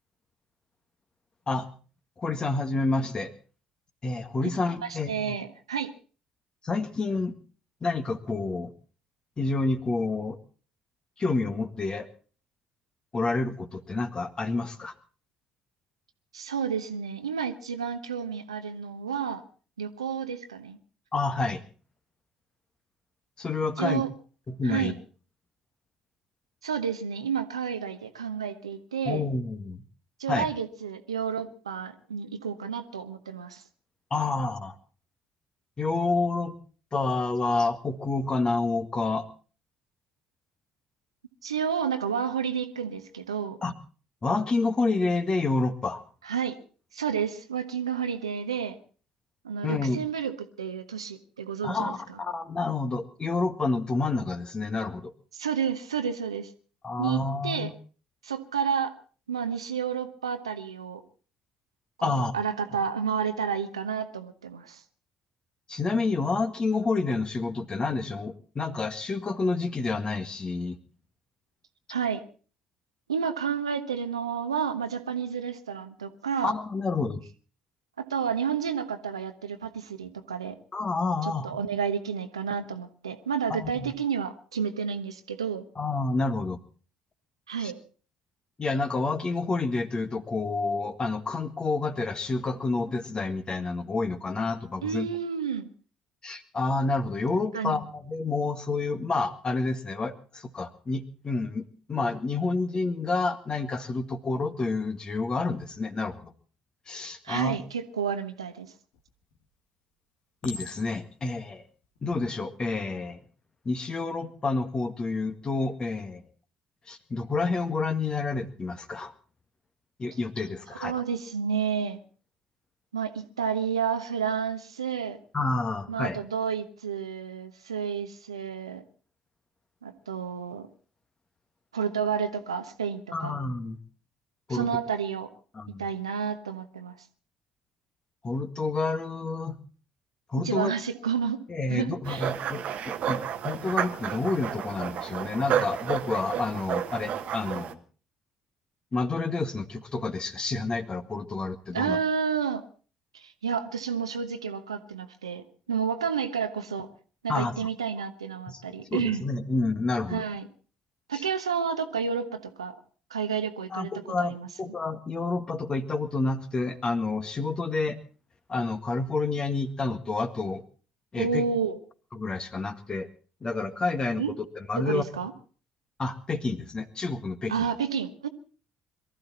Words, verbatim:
あ、堀さん、はじめまして。えー堀はさん、じめましえーて。はい。最近何かこう、非常にこう、興味を持っておられることって何かありますか？そうですね。今一番興味あるのは旅行ですかね。あ、はい。それは海外、一応、国内。はい。そうですね。今海外で考えていおて、ー、一応来はい。月ヨーロッパに行こうかなと思ってます。ああ、ヨーロッパは北欧か南欧か？一応なんかワーホリで行くんですけど、あ、ワーキングホリデーでヨーロッパ。はい。そうです。ワーキングホリデーで、あの、ルクセンうん。ブルクっていう都市ってご存知ですか？ああ、なるほど。ヨーロッパのど真ん中ですね。なるほど。そうです、そうです、そうです。に行っあて、そこから、まあ、西ヨーロッパあたりを、こう、あああ、らかた回れたらいいかなと思ってます。ちなみにワーキングホリデーの仕事って何でしょう？なんか収穫の時期ではないし。はい。今考えてるのは、まあ、ジャパニーズレストランとか、ああ、なるほど。あとは日本人の方がやってるパティスリーとかで、あちょっとおあ、願いできないかなと思って、まだああ、具体的には決めてないんですけど、ああ、なるほど。はい。いや、なんかワーキングホリデーというと、こう、あの、観光がてら収穫のお手伝いみたいなのが多いのかなとう漠然と。ーん。ああ、なるほど。ヨーロッパ確かに。でもそういう、まあ、あれですね。わ、そっか。に、うん。まあ、日本人が何かするところという需要があるんですね。なるほど。ああ、はい。結構あるみたいです。いいですね。えー、どうでしょう。えー、西ヨーロッパの方というと、えー、どこら辺をご覧になられていますか？よ予定ですか？はい。そうですね。まあ、イタリア、フランス、ああ、まあ、あとはい。ドイツ、スイス、あと、ポルトガルとかスペインとああ、か、ポルト、そのあたりをあ見たいなと思ってます。ポルトガル、ポルトガル、一番端っこの えー、ど、えポルトガルってどういうとこなんでしょうね。なんか僕は、あの、あれ、あの、マドレデウスの曲とかでしか知らないから、ポルトガルってどんな。ああ、いや、私も正直分かってなくて、でも分かんないからこそ、なんか行ああ、そってみたいなっていうのもあったそうですり。ね。うん、なるほど。はい。竹雄さんはどっかヨーロッパとか海外旅行行かあ、れたことあり僕は、ます？僕はヨーロッパとか行ったことなくて、あの、仕事で、あの、カリフォルニアに行ったのと、あと、おえー、北京おぐらいしかなくて、だから海外のー、んことってまるでわ、どこですか？あ、北京ですね。中国の北京。ああー、北京。ん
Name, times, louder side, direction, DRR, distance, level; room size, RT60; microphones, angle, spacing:
voice 1, 2.2-3.3 4.0-5.4 6.6-7.4 7.8-8.7 9.4-10.4 11.2-12.1 13.1-14.9 21.1-21.6 23.4-24.0 24.5-25.0 29.1-29.8 30.3-30.5 34.1-34.8 35.8-36.5 36.9-39.3 43.6-43.7 44.2-46.0 49.6-50.0 51.6-55.1 56.8-57.7 62.0-62.3 65.7-70.8 76.4-77.2 80.7-81.5 83.5-83.9 85.8-86.6 87.6-87.7 88.6-95.1 96.2-106.3 106.9-107.6 110.4-111.6 112.0-113.2 113.7-116.2 116.9-119.1 120.0-120.9 125.3-126.2 133.1-133.8 134.5-134.7 135.5-135.9 138.2-139.6 140.3-140.7 141.5-147.8 148.9-152.0 157.3-157.7 158.5-158.6 158.9-160.3 161.1-161.2 163.7-168.0 168.5-170.6 171.1-171.5 172.1-173.1 173.4-174.2 174.6-175.1 176.0-177.7, left 3 dB, 30° left, 9 dB, 1.8 m, -29 dB
voice 2, 4.8-5.9 16.3-19.4 19.8-20.8 23.8-24.1 24.6-24.9 26.6-29.2 30.2-33.6 41.4-43.6 46.2-46.6 46.9-48.8 49.4-50.3 50.6-51.9 55.3-56.5 57.0-57.7 58.2-58.9 59.3-61.0 62.0-64.8 71.9-72.2 73.1-76.5 78.0-80.6 81.2-85.6 87.5-87.8 94.8-95.7 97.5-97.8 107.2-108.7 120.8-122.0 122.9-125.2 125.9-128.8 129.8-130.7 131.7-133.3 134.5-135.3 135.8-137.0 140.4-141.4 141.7-142.3 151.7-152.6 153.1-156.9 157.2-159.2 160.1-160.4 161.1-162.8 163.1-163.9 164.2-164.5 171.2-171.8 174.2-174.3 174.8-175.3 177.5-178.3, right 7 dB, 80° right, 8 dB, 1.1 m, -30 dB
Chink clink, 108.9-109.5 110.4-111.2 112.0-112.2, left 5 dB, 65° left, 1.8 m, -43 dB
sound 1, 142.0-147.7, right 9 dB, 50° right, 1.3 m, -31 dB
22.5 x 14.0 x 4.3 m, 0.40 s
figure-of-eight pair, 50°, 3 cm